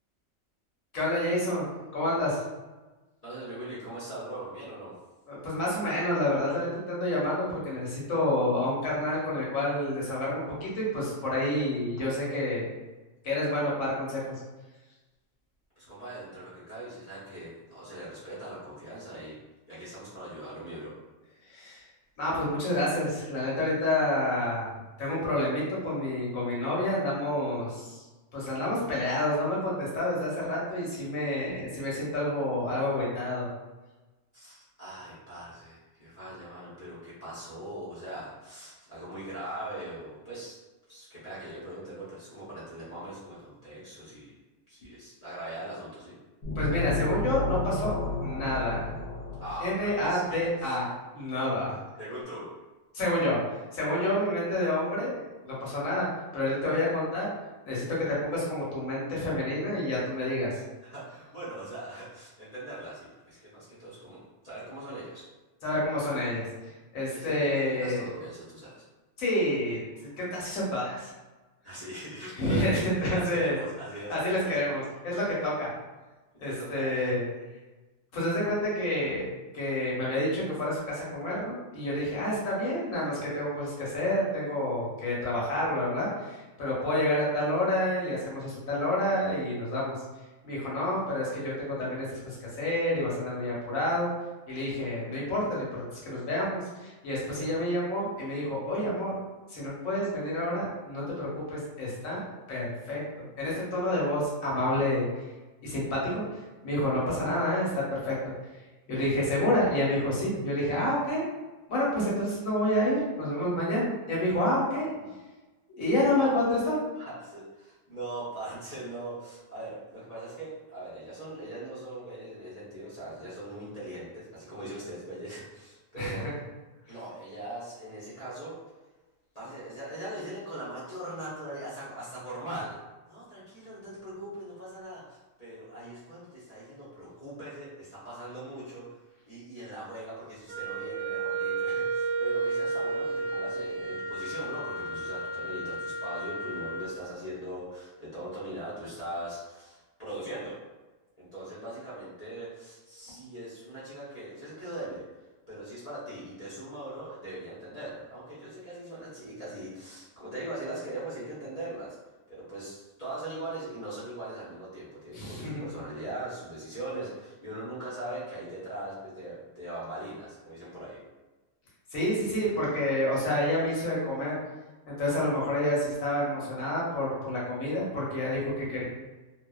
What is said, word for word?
¿Qué onda, Jason? ¿Cómo andas? Entonces, mi Willy, ¿cómo estás, bro? ¿Bien o no? Eh, Pues más o menos, la verdad, ahorita te ando llamando porque necesito a un carnal con el cual desahogarme un poquito y pues por ahí yo sé que, que eres bueno para dar consejos. Pues, compa, dentro de lo que cabe, usted sabe que no se le respeta la confianza y, y aquí estamos para ayudarlo, mi bro. No, pues muchas gracias. La neta, ahorita tengo un problemito con mi, con mi novia, andamos, pues andamos peleados, no me ha contestado desde hace rato y sí me, sí me siento algo, algo agüitado. Ay, parce, qué falla, mano, pero ¿qué pasó? O sea, algo muy grave o, pues, pues, qué pena que yo le pregunte, ¿no? Pero es como para entender más o menos como el contexto, si, si es la gravedad del asunto, ¿sí? Pues mira, según yo, no pasó nada. Ah, bueno, ahí sí. N A D A, nada. Según tú. Según yo, según yo, mi mente de hombre, no pasó nada, pero yo te voy a contar, necesito que te pongas como tu mente femenina y ya tú me digas, Bueno, o sea, entenderla, sí, porque es que más que todo es como saber cómo son ellos. ¿sabes cómo son ellas? Sí, sí, ellas son, Este, ellas son, tú sabes. sí, ¿qué tal si son todas? Así, así Entonces, queremos, así las así las queremos. queremos, es lo que toca. Lo que toca. Este, pues haz de cuenta que, que me había dicho que fuera a su casa a comer, ¿no? Y yo le dije, ah, está bien, nada más que tengo cosas que hacer, tengo que trabajar, bla, bla, bla, pero puedo llegar a tal hora y hacemos eso a tal hora y nos vamos. Me dijo, no, pero es que yo tengo también estas cosas que hacer y vas a andar muy apurado. Y le dije, no importa, lo importante es que nos veamos. Y después ella me llamó y me dijo, oye, amor, si no puedes venir ahora, no te preocupes, está perfecto. En ese tono de voz amable y simpático, me dijo, no pasa nada, ¿eh? Está perfecto. Yo le dije, ¿segura? Y ella me dijo, sí. Yo le dije, ah, ok. Bueno, pues entonces no voy a ir, nos vemos mañana. Y ella me dijo, ah, ok. Y ya no me contestó. Parce, no, parce, no. A ver, lo que pasa es que, a ver, ellas son, ellas no son güeyes en ese sentido, o sea, ellas son muy inteligentes, así como dice usted, güeyes. Pero, no, ellas, en ese caso, parce, ella, ella lo dicen con la mayor naturalidad, hasta, hasta formal. No, tranquila, no te preocupes, no pasa nada. Pero ahí es cuando te está diciendo, preocúpese, está pasando mucho, y, y en la juega, porque si usted no viene, mejor dicho. Pero esa está bueno que te pongas eh, en tu posición, ¿no? Porque pues, o sea, tú también necesitas tu espacio, tú no le estás haciendo de tonto ni nada, tú estás produciendo. Entonces, básicamente, si es una chica que en ese sentido débil, pero si es para ti y te suma, bro, debería entenderlo. Aunque yo sé que así son las chicas y, como te digo, así las queremos y hay que entenderlas. Pero pues todas son iguales y no son iguales al mismo tiempo. Tienen como su personalidad, sus decisiones y uno nunca sabe qué hay detrás pues, de, de bambalinas, como dicen por ahí. Sí, sí, sí, porque, o sea, ella me hizo de comer. Entonces a lo mejor ella sí estaba emocionada por, por la comida, porque ella dijo que, que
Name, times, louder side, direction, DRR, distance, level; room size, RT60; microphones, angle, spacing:
voice 1, 0.9-2.4 5.3-12.7 13.2-14.3 21.5-21.8 22.2-24.7 25.0-28.0 28.3-33.5 46.6-47.9 48.2-48.9 49.6-50.9 51.1-51.8 52.9-53.4 53.7-56.1 56.3-57.3 57.7-60.6 65.6-66.4 66.9-68.1 69.2-71.1 72.4-73.5 74.1-75.7 76.4-77.2 78.1-79.3 79.5-90.0 90.4-94.1 94.5-99.1 99.5-102.2 102.5-105.1 105.6-106.2 106.6-108.1 108.9-111.3 111.7-114.9 115.7-116.8 126.0-126.2 165.1-165.7 171.9-174.3 174.9-178.8, left 1 dB, 90° left, -5 dB, 1.3 m, -29 dB
voice 2, 3.2-4.9 15.8-19.4 19.7-20.9 34.3-40.6 40.9-44.3 44.7-46.2 49.4-50.8 52.0-52.5 54.0-54.1 60.8-65.3 67.1-68.8 71.6-74.6 76.4-77.1 114.9-115.1 116.0-116.5 117.0-126.3 126.9-128.6 129.3-132.8 133.1-139.0 139.3-150.6 151.2-155.0 155.5-162.0 162.3-171.0, right 1 dB, 40° left, -10 dB, 0.6 m, -40 dB
sound 1, 46.4-50.1, left 3 dB, 70° left, 0.9 m, -32 dB
Wind instrument woodwind instrument, 140.5-146.9, right 3 dB, 60° right, 0.9 m, -32 dB
2.7 x 2.1 x 2.3 m, 1.2 s
omnidirectional pair, 1.3 m